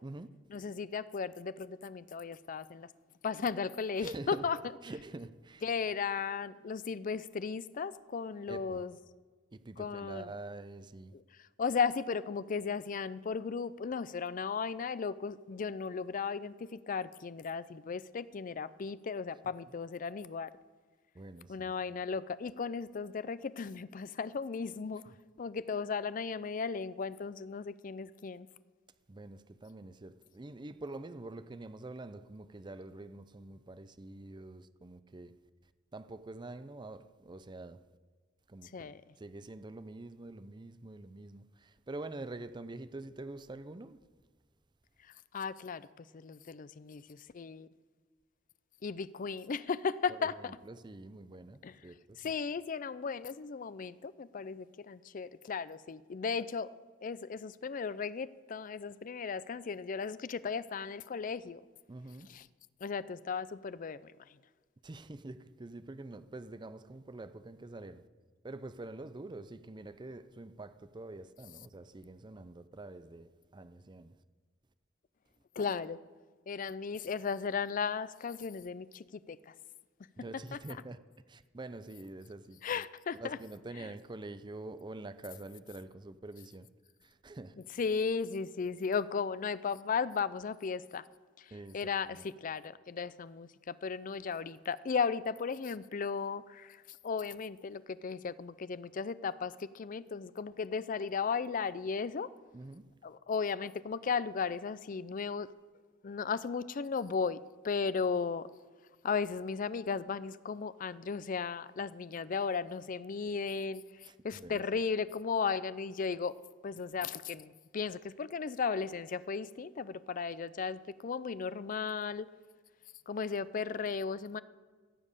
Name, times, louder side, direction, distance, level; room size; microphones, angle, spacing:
voice 1, 0.5-2.9 3.2-4.8 5.6-9.0 9.8-10.3 11.1-11.2 11.6-20.5 21.5-25.0 25.4-28.5 38.7-39.0 45.3-45.9 46.1-47.7 48.8-50.6 51.6-51.8 52.2-56.7 57.0-61.6 62.3-62.5 62.8-64.1 75.6-76.0 76.5-79.5 80.2-80.8 82.6-83.4 83.7-83.9 87.6-91.0 91.7-96.8 97.0-102.3 103.0-105.5 106.0-107.4 107.6-108.5 109.0-113.8 114.2-116.4 116.6-122.3 123.1-124.4, left 5 dB, 45° left, 0.4 m, -35 dB
voice 2, 4.0-4.4 4.8-5.6 8.5-8.8 9.7-11.1 21.2-21.5 29.1-35.3 35.9-37.8 38.5-38.9 39.2-41.4 41.9-44.0 50.7-51.9 61.9-62.3 64.8-68.0 68.4-74.1 80.2-81.0 81.3-82.6 83.2-86.7 87.2-87.5 91.5-91.7 102.5-102.8 114.4-114.5, right 2 dB, 25° right, 0.5 m, -46 dB
15.5 x 7.6 x 6.7 m
head